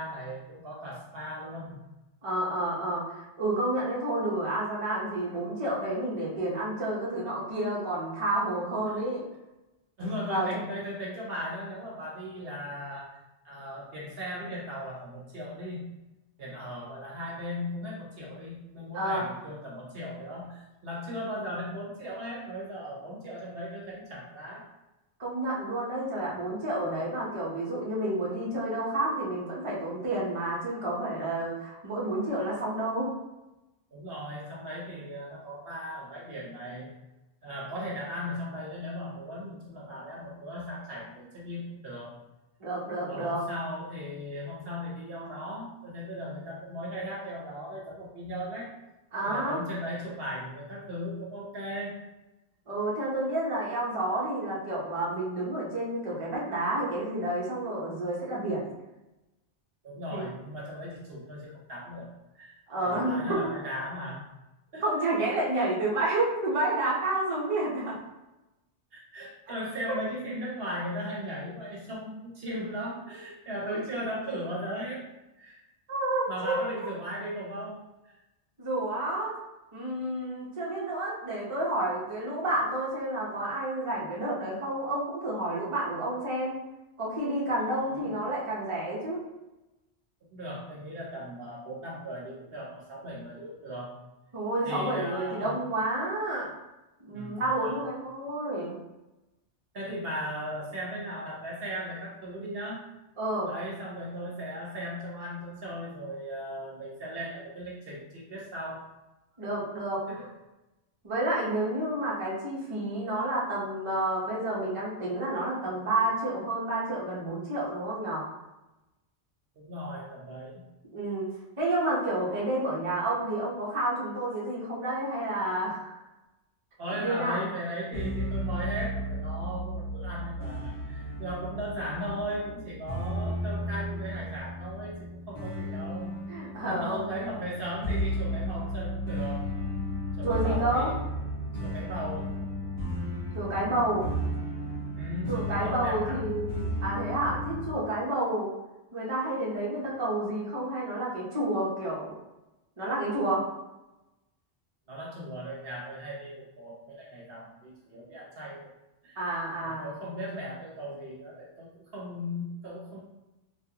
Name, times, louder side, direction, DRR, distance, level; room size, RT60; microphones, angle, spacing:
voice 1, 0.0-1.8 8.9-9.0 10.0-13.2 13.4-15.9 16.4-24.7 33.9-36.9 37.4-42.2 43.1-48.7 49.2-52.0 59.8-62.1 62.3-64.3 64.7-64.8 68.9-75.0 75.4-75.6 76.3-78.2 87.6-88.0 90.3-93.9 94.6-95.6 97.1-97.8 99.7-102.8 103.4-108.9 110.1-110.4 119.6-120.6 126.8-134.9 135.3-136.2 136.6-139.4 140.2-141.0 141.6-142.4 145.0-146.2 154.9-158.7 159.0-163.0, equal, 60° right, -4 dB, 1.0 m, -37 dB
voice 2, 2.2-9.2 10.2-10.5 18.9-19.3 25.2-33.1 42.6-43.4 49.1-49.6 52.7-58.7 60.1-60.2 62.7-63.4 64.8-68.0 73.7-73.8 75.9-76.9 78.6-79.3 79.7-86.6 87.0-89.2 94.3-96.5 97.0-98.8 103.2-103.5 109.4-110.0 111.0-118.2 120.9-126.0 127.0-127.5 136.3-137.3 140.2-140.9 143.3-144.1 145.3-148.5 148.9-152.1 152.8-153.5 159.2-159.9, right 1 dB, 30° right, -6 dB, 0.8 m, -30 dB
sound 1, 127.9-147.7, equal, 50° left, 1.5 m, -34 dB
3.6 x 2.4 x 2.8 m, 0.98 s
omnidirectional pair, 1.1 m